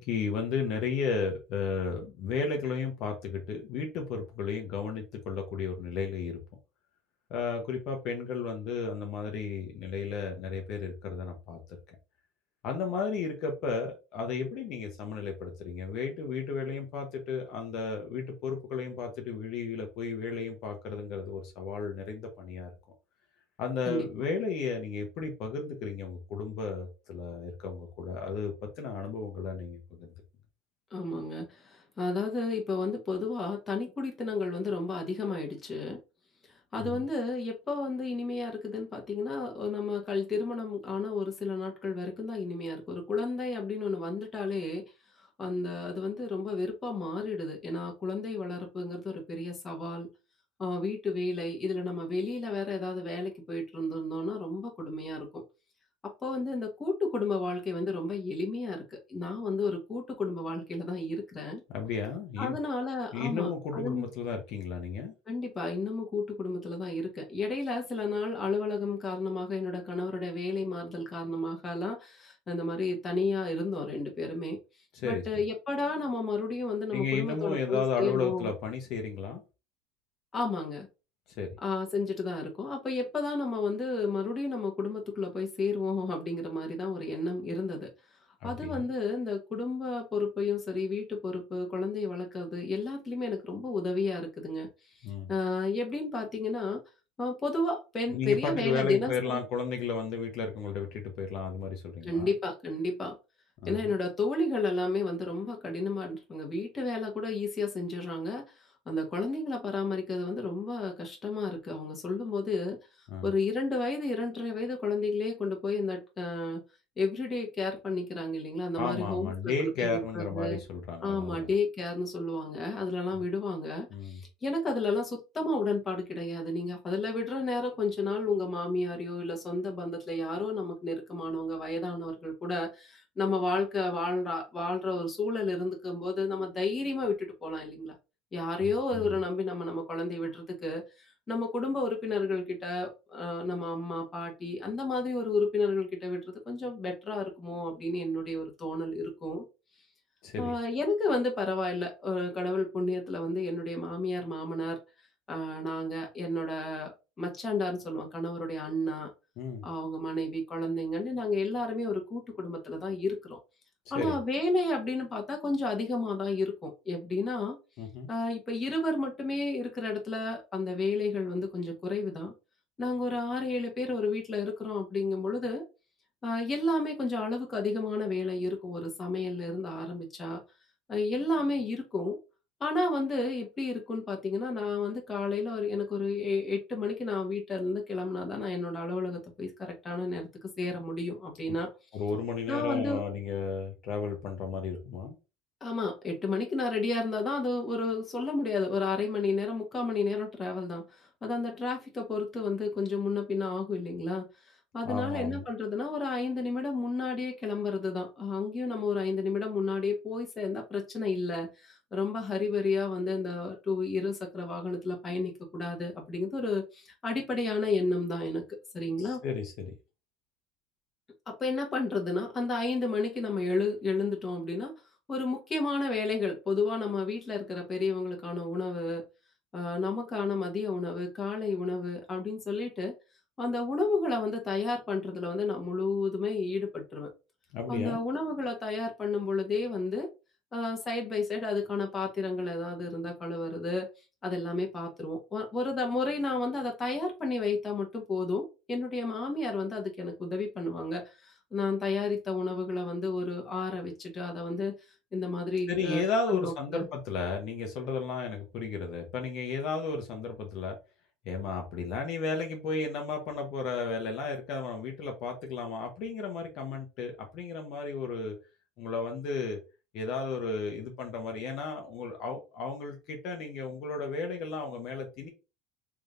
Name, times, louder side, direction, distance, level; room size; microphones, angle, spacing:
voice 1, 0.0-6.4 7.3-11.6 12.6-22.7 23.6-30.1 36.8-37.1 61.7-62.6 63.1-65.1 74.9-75.2 76.9-79.4 81.4-81.5 88.4-88.9 95.0-95.3 98.1-102.3 103.6-103.9 113.1-113.3 118.8-121.5 123.9-124.2 138.6-139.2 150.2-150.5 159.4-159.6 163.9-164.2 167.8-168.1 191.9-195.2 204.8-205.4 219.0-219.7 237.5-238.0 255.7-260.8 261.2-268.4 268.8-269.6 269.9-275.3, left 5 dB, 60° left, 1.0 m, -34 dB
voice 2, 30.9-36.0 36.7-44.8 45.4-50.1 50.6-55.4 56.0-61.6 62.4-64.1 65.3-74.6 75.0-78.5 80.3-80.9 81.6-87.9 88.4-94.7 95.3-96.8 97.2-99.4 102.0-103.1 103.6-108.4 108.9-112.8 113.2-116.6 117.0-120.6 121.0-137.9 138.3-140.8 141.3-149.4 150.4-154.8 155.3-159.1 159.6-163.4 163.9-167.6 168.1-172.3 172.8-175.6 176.2-180.4 180.9-182.2 182.6-191.7 192.5-193.0 195.6-204.3 204.7-218.4 218.7-219.2 221.3-224.7 225.1-229.0 229.5-232.9 233.4-237.1 237.7-240.1 240.5-243.9 244.2-254.7 255.1-256.0 256.3-256.9, left 3 dB, 25° left, 1.4 m, -32 dB
3.5 x 3.4 x 2.6 m
supercardioid pair, 125°, 0 cm